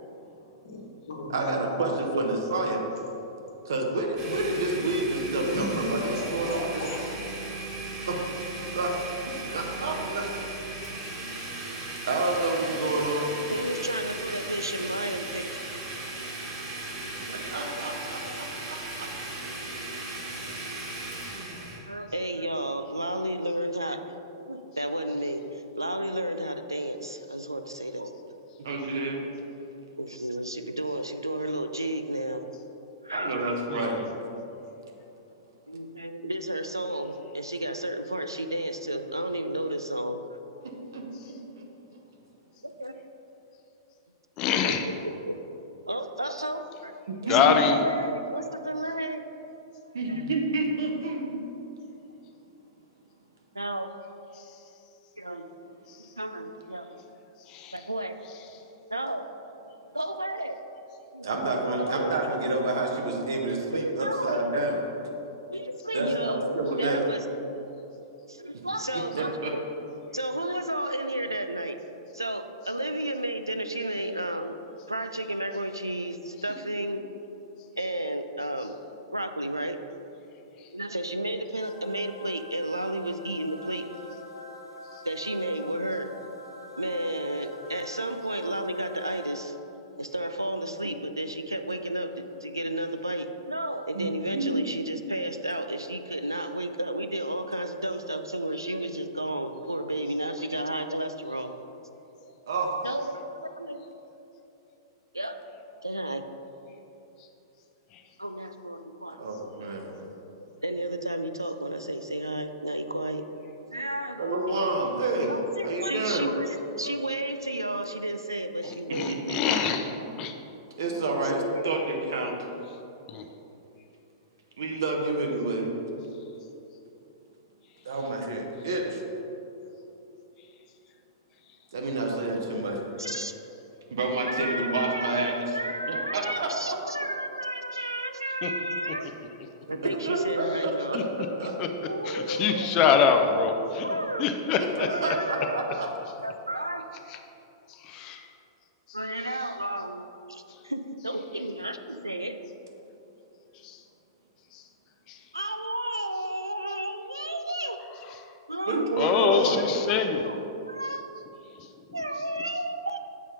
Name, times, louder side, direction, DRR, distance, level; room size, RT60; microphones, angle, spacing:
voice 1, 0.3-1.9 5.5-7.1, left 2 dB, 60° left, -1 dB, 1.3 m, -35 dB
voice 2, 1.3-2.8 3.7-6.8 8.0-8.3 8.7-10.3 11.7-13.5 17.2-19.1 28.6-29.2 33.1-34.0 40.6-41.7 47.1-47.6 49.9-51.4 61.2-64.8 65.9-67.0 69.1-69.5 93.9-94.7 102.5-102.7 109.2-110.0 114.2-115.4 115.6-116.3 118.9-119.4 120.8-122.3 124.6-125.7 127.8-129.0 131.7-132.8 133.9-135.5 135.9-136.8 140.1-141.5 144.6-145.9 158.7-159.6, right 2 dB, 60° right, 2 dB, 0.9 m, -29 dB
Domestic sounds home sounds, 4.2-21.8, right 2 dB, 30° right, 1.5 m, -37 dB
voice 3, 13.5-15.8 17.8-17.9 21.9-24.2 24.5-28.1 30.0-32.4 33.0-33.3 35.7-40.2 42.6-43.0 45.0-45.4 45.9-46.9 47.2-49.2 49.9-50.2 53.5-53.9 55.2-55.5 56.2-56.9 57.7-58.2 58.9-59.2 59.9-60.6 61.1-61.3 61.8-62.4 63.6-64.5 65.5-67.6 68.3-69.6 70.1-71.8 72.1-74.6 74.9-77.0 77.8-78.7 79.1-79.8 80.7-83.9 85.0-86.1 86.8-89.6 90.0-101.5 102.8-103.9 105.1-105.4 105.8-106.2 108.2-109.2 110.6-113.2 113.7-114.6 115.3-119.3 121.5-121.7 125.0-125.8 133.0-133.3 134.3-139.1 139.7-141.0 141.9-142.9 143.8-144.3 144.9-145.9 146.2-146.9 148.9-152.5 155.3-157.8 158.5-158.9 159.5-159.6 159.9-161.0 161.9-163.0, right 1 dB, 90° right, 9 dB, 0.3 m, -32 dB
voice 4, 44.4-44.9 47.3-47.8 57.5-57.7 118.9-120.3 123.1-123.2 138.4-138.5 140.9-141.0 141.6-141.7 142.0-143.9 144.2-144.9 147.8-148.2 153.6-153.8 154.5-154.6 155.1-155.2 159.0-160.2, left 7 dB, 35° left, 6 dB, 0.5 m, -25 dB
sound 1, 81.5-89.8, left 1 dB, 80° left, 0.8 m, -45 dB
7.3 x 4.2 x 5.0 m, 2.9 s
figure-of-eight pair, 105°, 2 cm